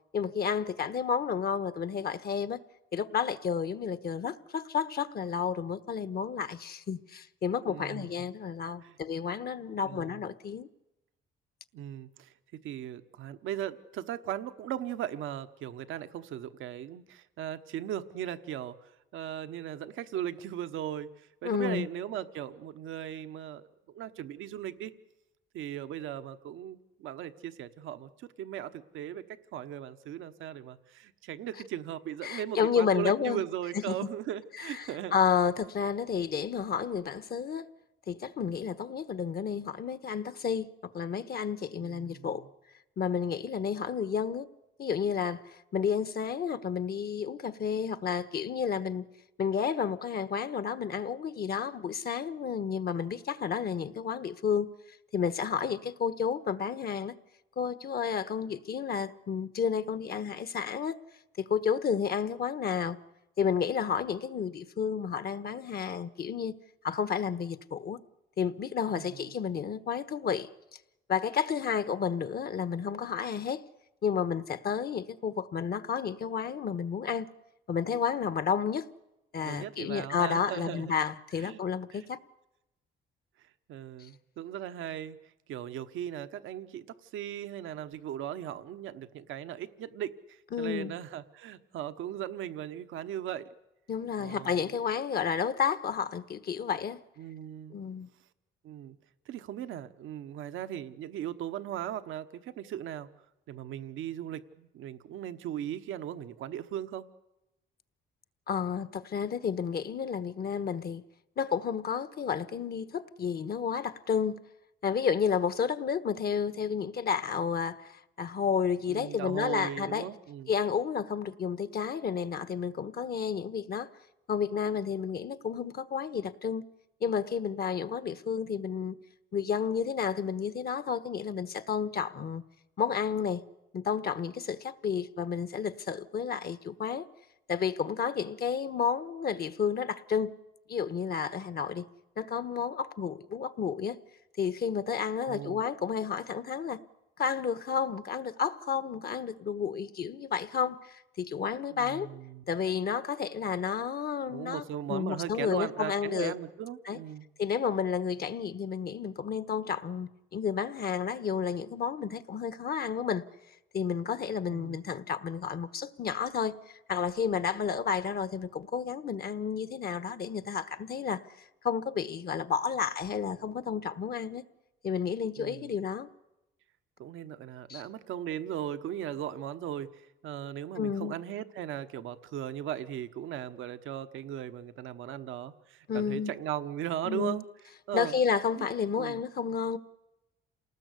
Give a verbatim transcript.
Nhưng mà khi ăn thì cảm thấy món nào ngon là tụi mình hay gọi thêm á, thì lúc đó lại chờ, giống như là, chờ rất, rất, rất, rất là lâu rồi mới có lên món lại, thì mất một khoảng thời Ừm. gian rất là lâu, tại vì quán đó đông và nó Ờ. nổi tiếng. Ừm, thế thì, ờ, quán bây giờ thật ra quán nó cũng đông như vậy mà, kiểu, người ta lại không sử dụng cái, a, chiến lược như là, kiểu, ờ, như là dẫn khách du lịch như vừa rồi. Vậy không biết là Ừm. nếu mà, kiểu, một người mà cũng đang chuẩn bị đi du lịch đi, thì, ờ, bây giờ mà cũng bạn có thể chia sẻ cho họ một chút cái mẹo thực tế về cách hỏi người bản xứ làm sao để mà tránh được cái trường hợp bị dẫn đến một cái Giống như quán mình, cố định đúng như hông? vừa rồi không? Ờ, thực ra đó thì để mà hỏi người bản xứ á, thì chắc mình nghĩ là tốt nhất là đừng có nên hỏi mấy cái anh taxi hoặc là mấy cái anh chị mà làm dịch vụ, mà mình nghĩ là nên hỏi người dân á. Ví dụ như là mình đi ăn sáng hoặc là mình đi uống cà phê, hoặc là, kiểu như là, mình mình ghé vào một cái hàng quán nào đó mình ăn uống cái gì đó buổi sáng, ơ, nhưng mà mình biết chắc là đó là những cái quán địa phương, thì mình sẽ hỏi những cái cô chú mà bán hàng đó: "Cô, chú ơi, à, con dự kiến là, ừm, trưa nay con đi ăn hải sản á, thì cô chú thường hay ăn cái quán nào?" Thì mình nghĩ là hỏi những cái người địa phương mà họ đang bán hàng, kiểu như, họ không phải làm về dịch vụ á, thì biết đâu họ sẽ chỉ cho Ừm. mình những cái quán thú vị. Và cái cách thứ hai của mình nữa là mình hông có hỏi ai hết, nhưng mà mình sẽ tới những cái khu vực mà nó có những cái quán mà mình muốn ăn, và mình thấy quán nào mà đông nhất, Đông à, nhất thì kiểu như vào ờ, ha. đó, là mình vào, thì đó cũng là một cái cách. Ừ, cũng rất là hay. Kiểu, nhiều khi nà các anh chị taxi hay nà làm dịch vụ đó thì họ cũng nhận được những cái nlợi ích nhất định, cho nên Ừm. á họ cũng dẫn mình vào những cái quán như vậy. Đúng rồi, hoặc là Ờm. những cái quán, gọi là, đối tác của họ, kiểu, kiểu vậy á. Ừm. Ừm. Ừm, thế thì không biết nà, ừm, ngoài ra thì những cái yếu tố văn hóa hoặc là cái phép lịch sự nào để mà mình đi du lịch mình cũng nên chú ý khi ăn uống ở những quán địa phương không? Ờ, thật ra đó thì mình nghĩ á là Việt Nam mình thì nó cũng hông có cái, gọi là, cái nghi thức gì nó quá đặc trưng. À, ví dụ như là một số đất nước mà theo theo những cái đạo, à, à, Hồi rồi gì đấy Ừm, thì đạo mình nói là, Hồi, à, đúng đấy, không? khi Ừm. ăn uống là không được dùng tay trái rồi này nọ thì mình cũng có nghe những việc đó. Còn Việt Nam mình thì mình nghĩ nó cũng hông có quá gì đặc trưng, nhưng mà khi mình vào những quán địa phương thì mình người dân như thế nào thì mình như thế đó thôi, có nghĩa là mình sẽ tôn trọng món ăn nè, mình tôn trọng những cái sự khác biệt và mình sẽ lịch sự với lại chủ quán. Tại vì cũng có những cái món, ơ, địa phương nó đặc trưng, ví dụ như là ở Hà Nội đi, nó có món ốc nguội, bún ốc nguội á, thì khi mà tới ăn á là chủ Ừm. quán cũng hay hỏi thẳng thắn là "Có ăn được không? Có ăn được ốc không? Có ăn được đồ nguội kiểu như vậy không?" Thì chủ quán mới bán, Ừm. tại vì nó có thể là nó Đúng, một nó số món ừm, mà một hơi số kén người đồ nó ăn không à, ăn kén người được. ăn một chút. Đấy, Ừm. thì nếu mà mình là người trải nghiệm thì mình nghĩ mình cũng nên tôn trọng những người bán hàng đó, dù là những cái món mình thấy cũng hơi khó ăn với mình, thì mình có thể là mình mình Ừm. thận trọng mình gọi một suất nhỏ thôi. Hoặc là khi mà đã b lỡ bày ra rồi thì mình cũng cố gắng mình ăn như thế nào đó để người ta họ cảm thấy là không có bị, gọi là, bỏ lại hay là không có tôn trọng món ăn ấy, thì mình nghĩ nên chú ý cái Ừm. điều đó. Cũng nên, gọi nà, đã mất công đến rồi, cũng như là gọi món rồi, ờ, nếu mà mình không Ừm. ăn hết hay nà, kiểu, bỏ thừa như vậy thì cũng nàm, gọi là, cho cái người mà người ta làm món ăn đó cảm thấy Ừm. chạnh nòng gì đó, đúng Ừm, không? đôi Ờ, khi là thế không thì phải là món ừm. ăn nó không ngon.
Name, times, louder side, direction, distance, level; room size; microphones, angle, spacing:
voice 1, 0.1-2.6 2.9-10.7 21.4-21.9 32.2-33.4 33.9-34.0 34.6-37.6 38.1-40.7 40.9-42.4 43.0-44.5 44.8-49.0 49.4-54.7 55.1-57.1 57.6-60.9 61.4-63.0 63.4-66.5 66.8-68.0 68.4-70.5 71.1-73.6 74.0-77.3 77.7-78.9 79.3-82.2 90.5-90.9 93.9-97.0 97.7-98.1 108.5-111.0 111.4-114.4 114.8-120.1 120.5-123.9 124.3-126.6 127.0-129.0 129.3-132.4 132.8-133.4 133.7-137.0 137.5-140.3 140.7-141.8 142.2-144.0 144.4-146.8 147.2-152.1 152.5-154.6 154.9-156.3 156.8-157.0 157.4-163.2 163.7-166.6 166.9-171.2 171.6-174.4 174.8-176.1 177.7-177.8 180.7-181.2 185.9-186.3 187.0-187.4 187.9-189.8, left 7 dB, 50° left, 1.3 m, -31 dB
voice 2, 7.7-8.1 8.8-9.0 9.8-10.2 11.7-23.7 23.9-24.9 25.5-35.1 41.8-42.4 68.9-69.2 79.4-80.9 81.4-81.6 81.9-82.1 83.7-85.2 85.5-93.5 94.2-94.7 97.2-97.8 98.6-99.0 99.3-103.1 103.5-107.1 118.9-120.5 145.2-145.6 151.7-152.4 154.3-157.3 164.5-164.8 175.4-175.7 177.0-187.4 187.9-188.2 188.6-188.7 189.0-189.2, right 11 dB, 85° right, 1.1 m, -38 dB
28.0 x 19.0 x 8.3 m
cardioid pair, 90°, 20 cm